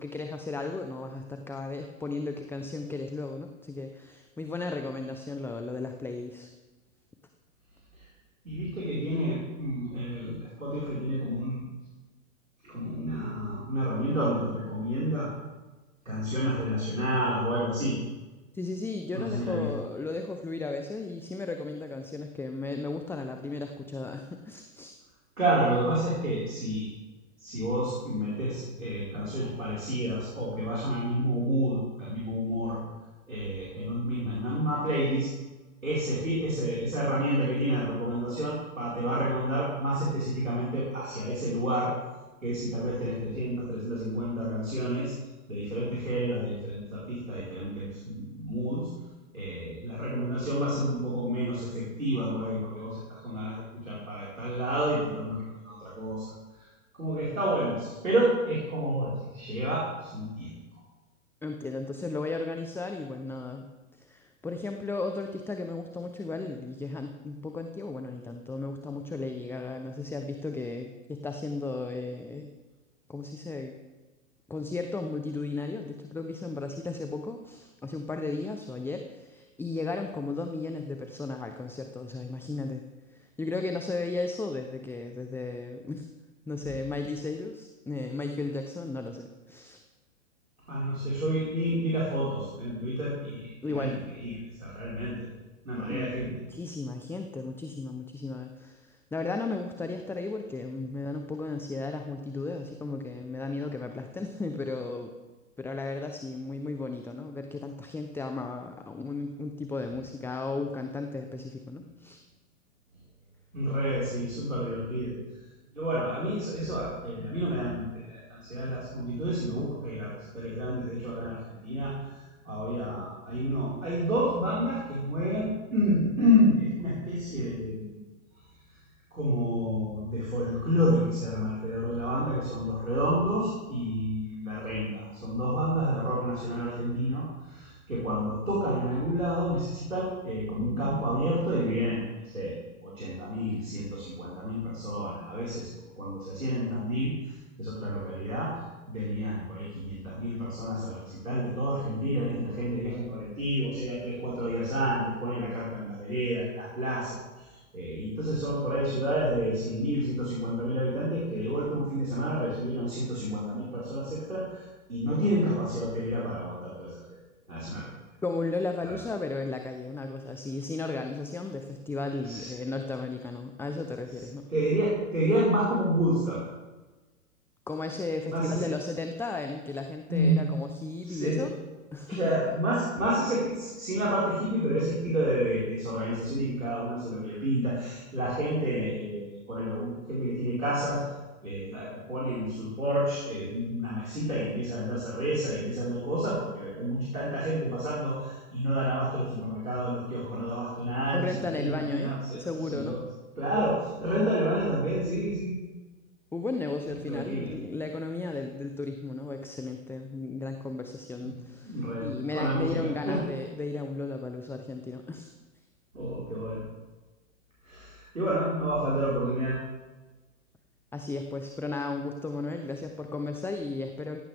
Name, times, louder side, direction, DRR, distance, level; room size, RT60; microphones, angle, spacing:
voice 1, 0.0-6.5 18.5-24.9 61.4-63.6 63.9-72.5 73.1-73.8 74.5-82.8 83.1-86.1 86.5-89.8 93.6-94.0 95.8-96.2 96.5-105.1 105.6-112.2 168.2-174.5 177.7-181.5 181.9-182.3 201.1-203.0 206.3-215.3 220.9-224.2, left 3 dB, 5° left, 5 dB, 0.8 m, -35 dB
voice 2, 8.4-11.7 12.6-15.3 16.1-18.0 19.1-19.7 25.4-26.9 27.4-32.8 33.3-35.3 35.8-41.9 42.4-45.1 45.5-48.9 49.3-56.2 56.6-56.7 57.0-60.5 86.6-86.7 90.7-95.3 95.6-96.3 113.5-115.2 115.7-128.0 129.1-142.5 142.8-145.7 146.0-148.6 148.9-166.9 167.5-167.9 168.8-169.0 172.2-172.5 174.5-176.4 178.3-178.7 180.1-180.6 181.0-181.4 182.1-191.0 191.4-202.4 202.7-203.0 203.4-205.6 207.0-207.5 211.2-211.4 211.6-213.2 215.9-216.6 217.6-219.6, equal, 85° right, -7 dB, 5.2 m, -30 dB
17.0 x 15.0 x 3.6 m, 1.2 s
figure-of-eight pair, 105°, 39 cm